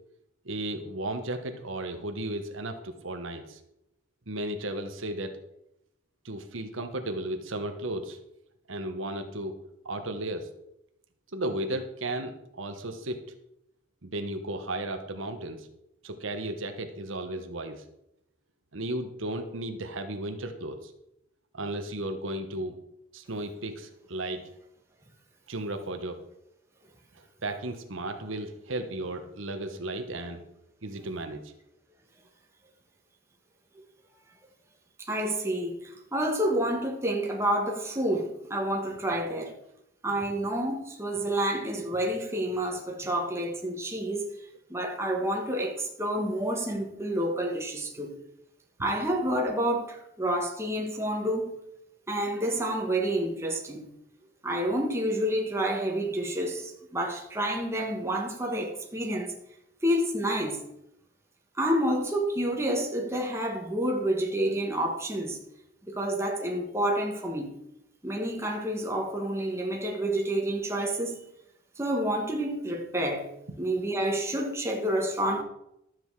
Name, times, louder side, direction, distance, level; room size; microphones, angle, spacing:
voice 1, 0.4-3.6 4.3-5.3 6.2-8.2 8.7-9.5 9.8-10.5 11.3-13.2 14.0-15.7 16.0-17.8 18.7-20.9 21.5-22.8 23.1-24.4 25.5-26.2 27.4-30.4 30.8-31.4, right 1 dB, 70° right, 1.2 m, -34 dB
voice 2, 35.1-39.5 40.0-44.3 44.7-48.1 48.8-51.5 52.1-53.9 54.4-59.3 59.8-60.6 61.6-65.4 65.9-67.5 68.0-71.2 71.8-73.3 73.6-75.4, right 1 dB, 15° right, 1.5 m, -29 dB
12.5 x 8.0 x 4.7 m
head